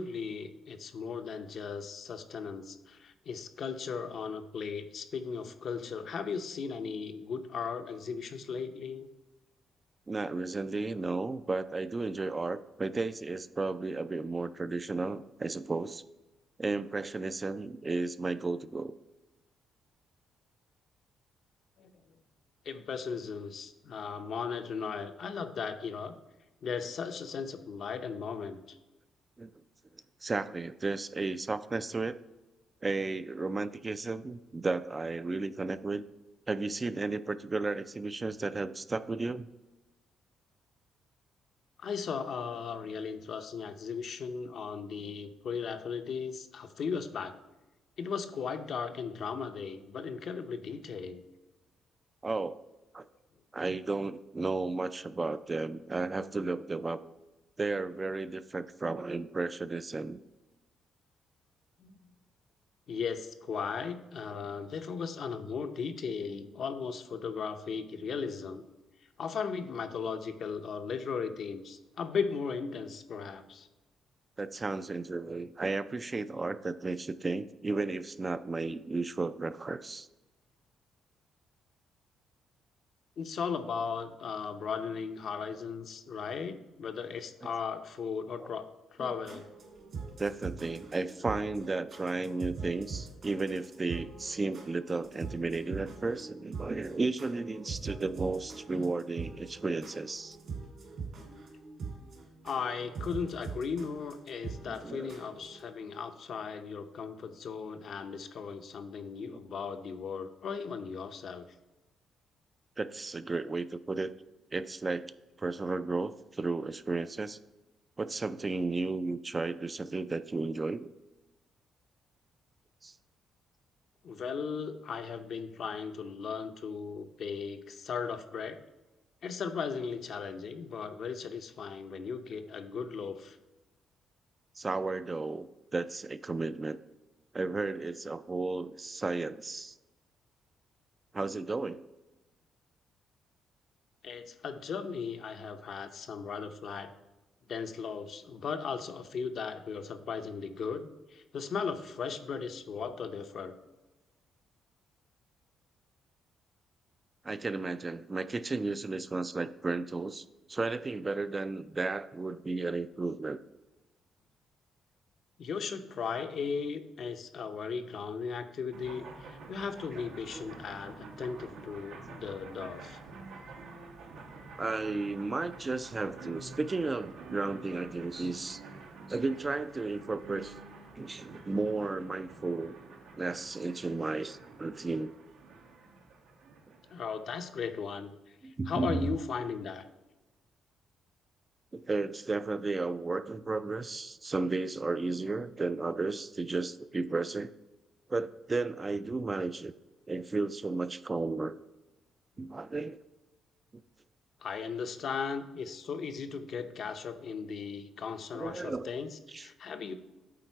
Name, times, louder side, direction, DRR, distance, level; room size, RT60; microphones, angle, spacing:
voice 1, 0.0-9.1 21.8-21.9 22.6-26.1 26.6-28.8 41.8-47.3 48.0-51.2 61.8-61.9 62.9-68.6 69.2-73.7 83.2-89.5 91.4-91.5 102.4-111.5 124.0-128.6 129.2-133.4 144.0-146.9 147.5-153.6 165.4-173.0 185.9-186.0 186.9-188.3 188.7-189.8 202.5-202.6 204.4-209.9, left 6 dB, 60° left, 8 dB, 0.6 m, -37 dB
voice 2, 10.1-16.0 16.6-18.9 29.4-29.5 30.2-32.2 32.8-36.0 36.5-39.5 52.2-52.6 52.9-53.0 53.5-57.0 57.6-60.2 74.4-80.1 87.4-87.5 89.0-89.1 90.2-100.4 104.7-105.1 109.3-109.4 112.8-114.1 114.5-115.1 115.4-117.4 118.0-120.9 122.8-122.9 134.6-135.5 135.7-136.8 137.3-139.7 141.1-141.8 157.2-163.4 170.3-170.4 174.6-178.6 179.1-180.6 181.0-182.7 183.2-185.1 188.4-189.1 191.7-197.5 198.1-199.7 200.1-201.6 202.4-203.0 208.3-208.9 209.3-209.5, right 3 dB, 25° right, 12 dB, 0.3 m, -33 dB
sound 1, 89.0-105.6, right 5 dB, 60° right, 2.0 m, -43 dB
sound 2, 168.7-187.9, right 3 dB, 80° right, 0.9 m, -49 dB
8.5 x 3.9 x 4.5 m, 1.1 s
cardioid pair, 90°, 0 cm